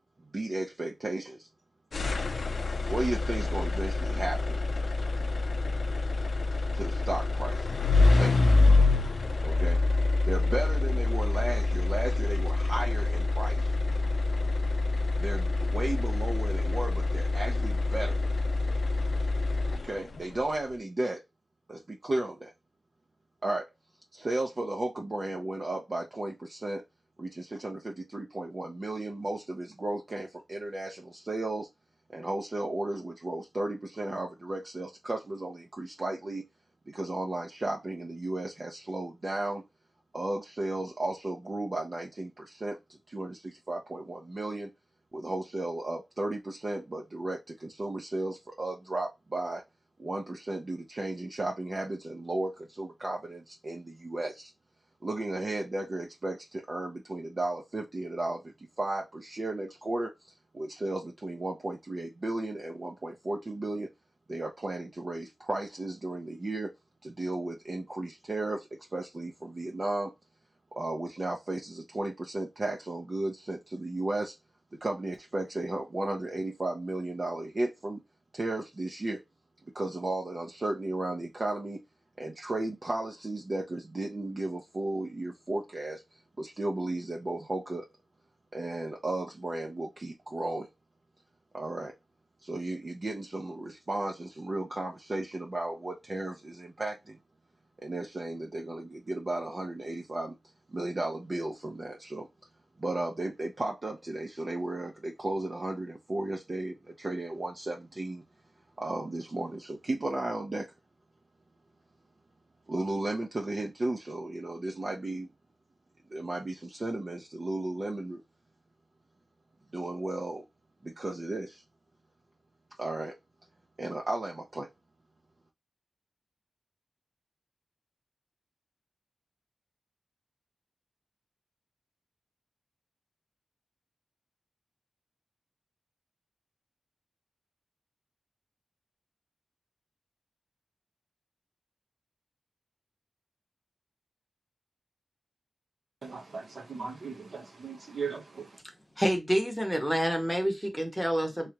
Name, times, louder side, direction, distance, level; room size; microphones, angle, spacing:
voice 1, 0.2-1.5 2.9-4.6 6.7-7.7 8.0-8.5 9.4-9.8 10.3-13.7 15.2-18.2 19.7-21.2 21.7-22.5 23.4-23.7 24.1-26.8 27.2-31.7 32.1-36.5 36.9-39.6 40.1-42.8 43.1-44.7 45.1-49.6 50.0-54.5 55.0-63.9 64.3-66.7 67.0-70.1 70.8-74.3 74.8-78.0 78.3-79.2 79.7-81.8 82.2-86.0 86.4-87.9 88.5-90.7 91.5-91.9 92.4-97.2 97.8-100.4 100.7-102.3 102.8-108.2 108.8-110.7 112.7-115.3 116.1-118.2 119.7-120.4 120.8-121.6 122.8-123.2 123.8-124.7, right 2 dB, 40° right, 0.7 m, -34 dB
sound 1, 1.9-20.2, left 3 dB, 65° left, 0.5 m, -26 dB
voice 2, 146.0-148.6, right 5 dB, 65° right, 1.0 m, -38 dB
voice 3, 149.0-151.5, equal, ahead, 1.0 m, -28 dB
3.5 x 3.2 x 2.9 m
wide cardioid pair, 110°, 0 cm